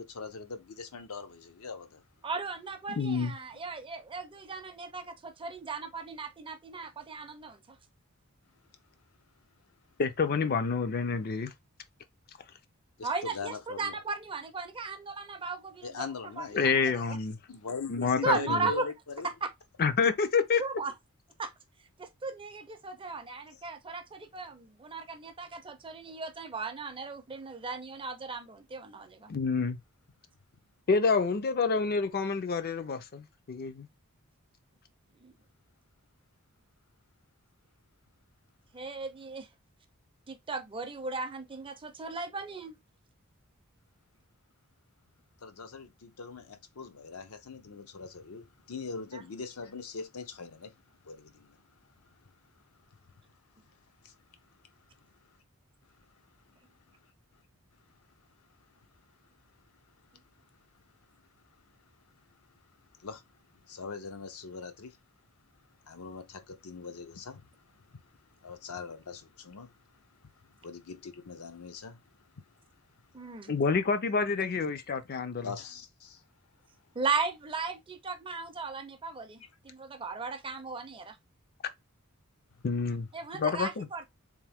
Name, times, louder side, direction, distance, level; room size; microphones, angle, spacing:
voice 1, 0.0-2.0 13.0-14.0 15.8-16.7 17.1-17.2 17.5-19.3 23.5-23.6 45.4-50.8 51.0-51.6 54.0-54.2 60.1-60.2 61.1-61.2 63.0-63.2 63.6-65.0 65.8-72.0 72.3-72.4 75.4-76.2 79.4-79.5, left 4 dB, 75° left, 0.7 m, -42 dB
voice 2, 2.2-7.6 13.0-16.1 16.4-17.2 18.2-18.9 19.4-19.5 20.6-20.9 21.4-21.5 22.0-29.3 35.2-35.3 38.7-39.5 40.3-42.8 49.1-49.2 73.1-73.5 76.9-81.2 83.1-84.1, right 4 dB, 25° right, 0.5 m, -36 dB
voice 3, 3.0-3.3 10.0-11.5 16.6-17.4 17.9-18.7 19.8-20.6 29.3-29.8 30.9-33.9 73.5-75.5 82.6-83.1 83.4-83.9, left 5 dB, 45° left, 0.5 m, -28 dB
3.5 x 2.6 x 3.4 m
head